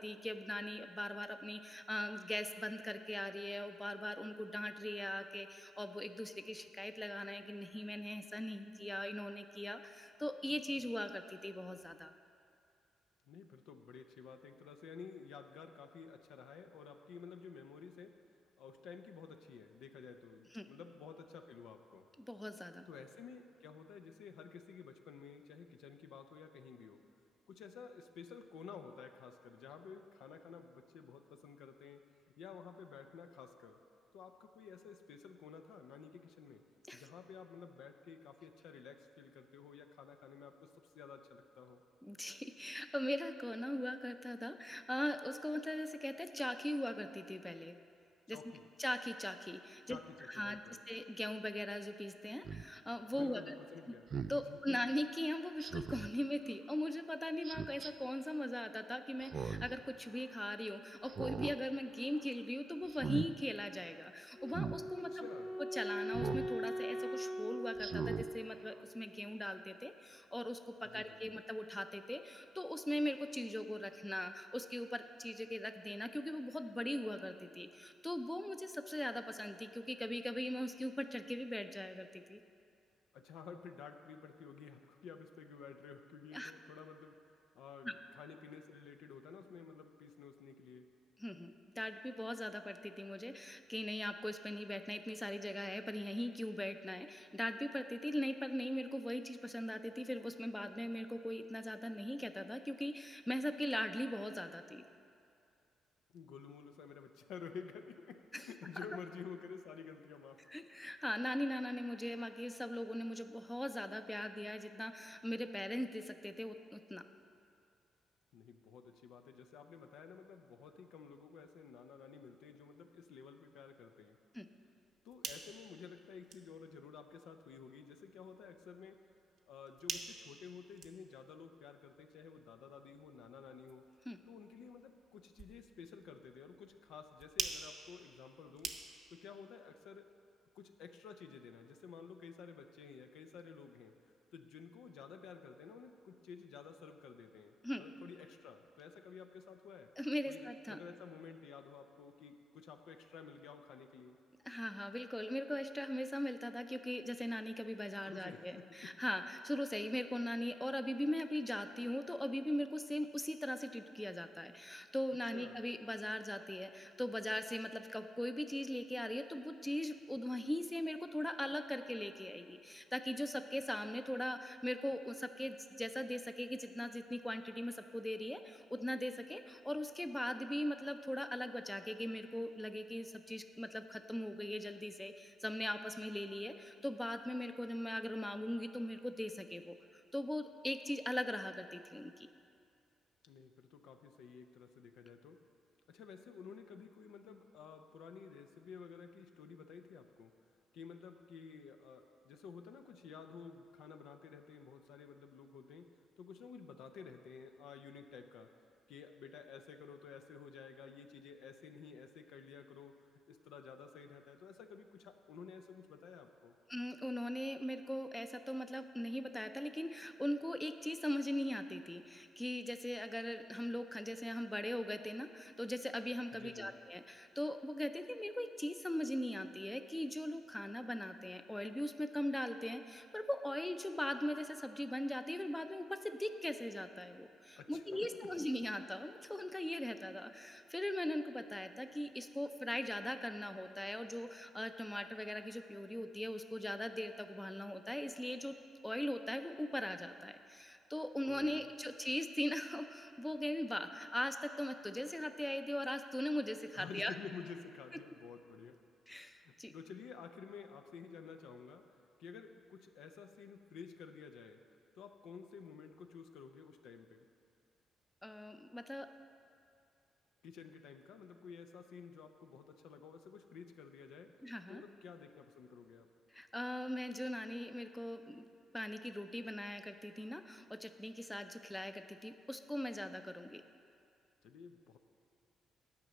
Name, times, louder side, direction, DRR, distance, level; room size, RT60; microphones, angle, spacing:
voice 1, 0.0-12.1 20.5-20.7 22.3-22.9 36.9-37.0 42.0-47.7 48.3-48.4 48.8-50.0 50.3-50.6 50.9-53.5 54.3-65.3 65.7-82.4 86.3-86.5 87.8-87.9 91.2-104.8 108.3-108.4 110.5-117.0 124.3-124.5 134.1-134.2 147.6-147.8 150.0-150.8 154.5-189.8 190.1-192.3 216.7-248.5 248.8-257.1 259.1-259.7 268.2-269.1 274.4-274.8 276.3-278.5 278.7-283.6, left 1 dB, 10° left, 8 dB, 0.5 m, -40 dB
voice 2, 13.2-18.2 18.6-22.0 22.9-27.0 27.5-32.0 32.4-33.8 34.1-36.6 36.9-41.8 48.3-48.6 49.9-50.8 53.1-54.1 54.3-54.8 65.1-65.5 70.8-71.3 83.1-87.2 87.5-90.9 106.1-110.5 118.3-124.2 125.0-129.0 129.5-133.8 134.3-138.7 139.1-140.1 140.6-143.9 144.3-149.9 150.3-154.2 158.0-159.0 165.3-165.6 193.2-195.4 195.9-200.3 200.7-205.9 206.2-208.5 208.9-212.9 213.3-216.5 226.3-226.7 237.6-238.3 251.3-251.6 256.7-258.8 259.3-261.8 262.2-264.6 265.0-267.3 270.4-274.3 274.7-276.1 284.4-285.0, left 6 dB, 85° left, 7 dB, 0.6 m, -52 dB
Speech synthesizer, 52.4-52.6 54.1-54.4 55.6-56.1 57.4-57.9 59.2-59.7 60.1-60.2 61.0-61.6 61.9-62.2 62.9-63.3 64.5-64.8 66.1-66.5 67.0-67.1 67.8-68.3 68.7-68.8, right 6 dB, 50° right, 0.3 m, -40 dB
Wind instrument woodwind instrument, 64.4-69.4, equal, 40° left, 1.0 m, -42 dB
sound 1, 124.8-139.3, right 6 dB, 65° right, 0.7 m, -49 dB
9.6 x 5.2 x 7.5 m, 2.4 s
cardioid pair, 90°, 0 cm